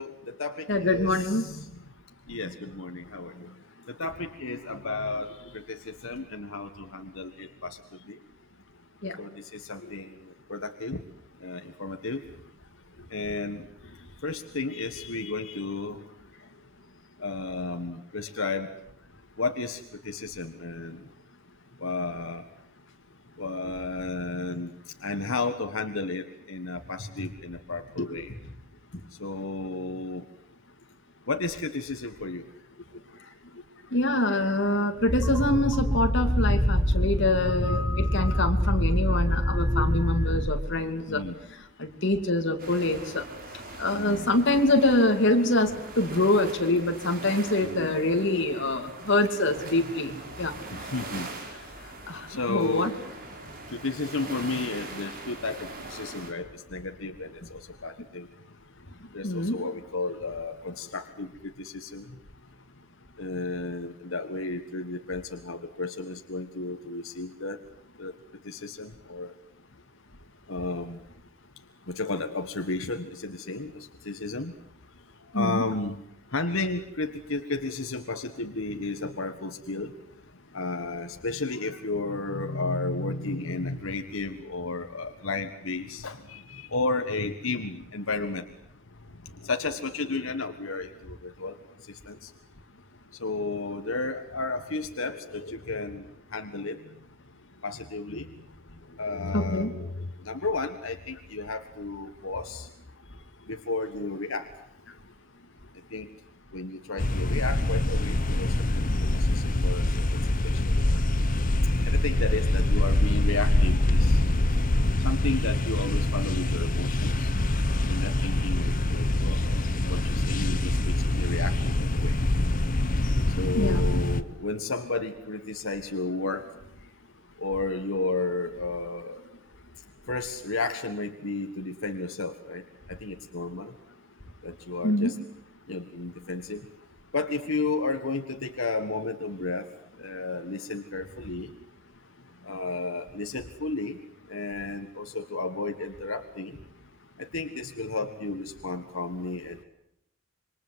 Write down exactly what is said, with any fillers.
The topic Yeah, good morning. is yes. Good morning. How are you? The topic is about criticism and how to handle it positively. Yeah. So this is something productive, uh, informative, and first thing is we're going to um, describe what is criticism and uh, and and how to handle it in a positive, in a powerful way. So, what is criticism for you? Yeah, uh, criticism is a part of life actually. It, uh, it can come from anyone, our family members or friends, uh, Mm, or teachers or colleagues. Uh, sometimes it uh, helps us to grow actually, but sometimes it uh, really uh, hurts us deeply. Yeah. What? So, criticism for me, uh, there's two type of criticism, right? It's negative and it's also positive. There's also what we call uh, constructive criticism. And in that way, it really depends on how the person is going to, to receive that, that criticism or um, what you call that observation. Is it the same as criticism? Um, handling critical criticism positively is a powerful skill, uh, especially if you are working in a creative or a client base or a team environment, such as what you're doing right now. We are into virtual assistants. So there are a few steps that you can handle it positively. Okay. Uh, Number one, I think you have to pause before you react. I think when you try to react right away to a certain criticism or a certain situation, and I think that is that you are being reactive is something that you always follow with your emotions. You're not thinking with, with, uh, with what you're saying, you just basically reacting that way. So Yeah. when somebody criticizes your work or your uh, first reaction might be to defend yourself, right? I think it's normal that you are just you know being defensive. But if you are going to take a moment of breath, uh, listen carefully, uh, listen fully, and also to avoid interrupting, I think this will help you respond calmly and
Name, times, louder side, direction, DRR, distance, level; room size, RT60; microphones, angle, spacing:
voice 1, 0.0-1.8 2.3-3.6 3.9-8.2 9.2-11.0 11.4-12.2 13.1-13.7 14.2-16.0 17.2-18.7 19.4-21.1 21.8-22.5 23.4-28.3 29.2-30.2 31.3-32.5 38.3-38.4 41.1-41.4 43.9-44.3 47.6-48.0 50.7-51.3 51.6-51.7 52.2-52.9 53.4-58.3 59.1-62.2 63.2-67.6 68.0-69.3 70.5-71.0 71.9-74.5 75.3-76.0 76.3-79.9 80.5-88.5 89.1-92.3 93.2-97.0 97.6-98.5 98.9-102.7 103.5-104.5 105.9-106.1 106.5-111.0 111.8-114.2 114.7-117.4 117.9-119.6 119.9-122.2 123.4-126.5 127.4-129.2 130.1-133.7 134.4-135.2 135.7-136.7 137.1-139.7 140.0-141.5 142.4-144.0 144.3-146.6 147.2-149.6, left 3 dB, 85° left, 7 dB, 1.6 m, -33 dB
voice 2, 0.7-1.5 9.0-9.2 9.8-9.9 28.0-28.1 33.9-41.2 41.8-43.2 43.8-50.1 50.4-50.5 52.1-52.9 59.2-59.6 75.3-75.6 99.3-99.7 123.5-123.9 134.8-135.1, left 2 dB, 60° left, 5 dB, 2.9 m, -25 dB
sound 1, 35.1-40.5, equal, 10° right, 4.2 m, -25 dB
sound 2, 42.6-56.3, right 2 dB, 45° right, 6.1 m, -42 dB
sound 3, 107.0-124.2, left 1 dB, 45° left, 1.2 m, -24 dB
27.5 x 24.5 x 8.1 m, 0.76 s
head